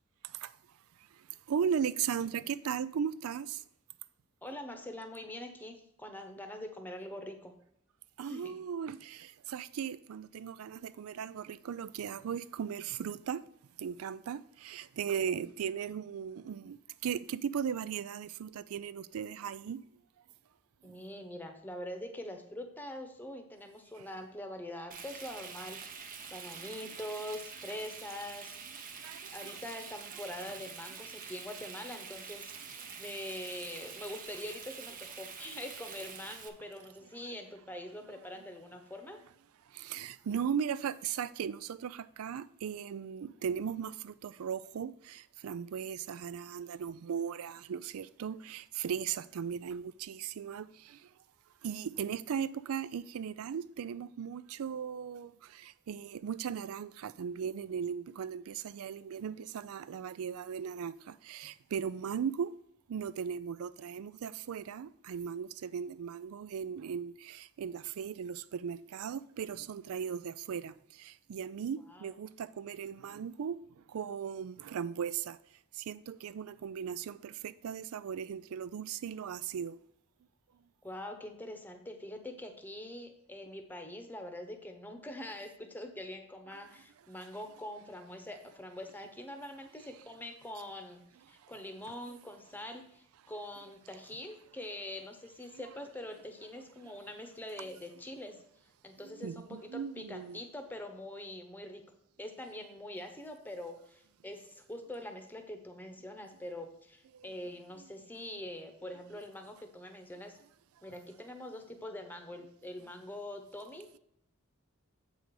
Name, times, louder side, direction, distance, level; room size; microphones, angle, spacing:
voice 1, 1.5-3.6 8.2-13.4 13.8-19.8 20.8-20.9 24.0-24.1 26.4-26.6 29.0-29.5 39.7-51.1 51.6-62.5 62.9-75.4 75.7-79.8 99.0-100.4 107.1-107.2, right 7 dB, 90° right, 0.4 m, -37 dB
voice 2, 4.4-7.5 8.2-8.5 15.3-15.4 20.8-26.0 26.3-28.9 29.3-39.2 71.9-72.1 80.8-91.0 91.3-98.4 98.8-101.8 102.2-110.4 110.8-114.0, left 1 dB, 10° left, 0.9 m, -44 dB
Frying (food), 24.9-36.5, right 6 dB, 40° right, 0.8 m, -46 dB
7.7 x 4.9 x 5.2 m
head